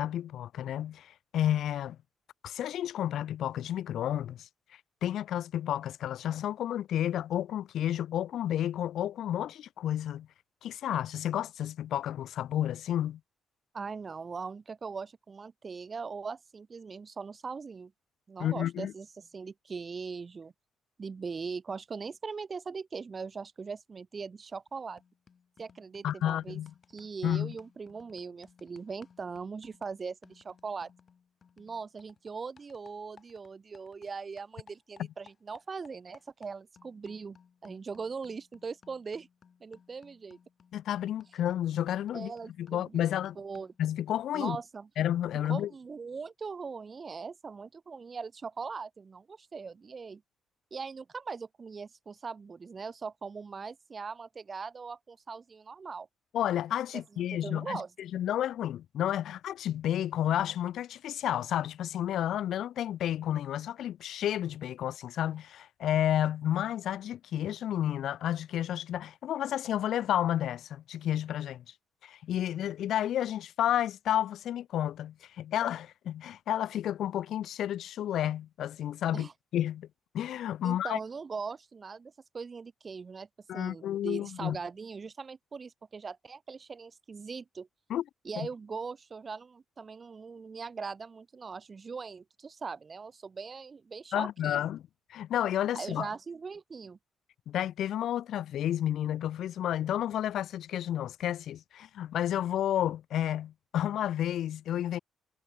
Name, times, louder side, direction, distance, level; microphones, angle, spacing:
voice 1, 0.0-2.0 2.4-4.5 5.0-10.3 10.6-13.2 18.4-18.9 26.0-26.7 27.2-27.5 40.7-42.3 42.6-43.4 43.8-44.6 45.0-45.7 56.3-71.6 72.0-79.9 80.1-81.0 83.5-84.6 87.9-88.0 88.4-88.5 94.1-94.8 95.1-96.1 97.5-105.0, left 11 dB, 75° left, 0.7 m, -31 dB
voice 2, 13.7-17.9 18.3-20.5 21.0-25.0 25.6-26.6 26.9-30.9 31.6-37.4 37.6-39.3 39.6-40.4 42.1-43.1 43.4-43.7 44.3-44.9 45.5-50.2 50.7-56.1 56.9-57.9 79.1-79.3 80.6-83.3 83.5-87.7 88.2-94.6 95.7-97.0, right 5 dB, 35° right, 0.6 m, -40 dB
sound 1, 24.5-24.7 25.0-34.1 34.4-43.9, left 6 dB, 50° left, 5.3 m, -62 dB
cardioid pair, 90°, 0 cm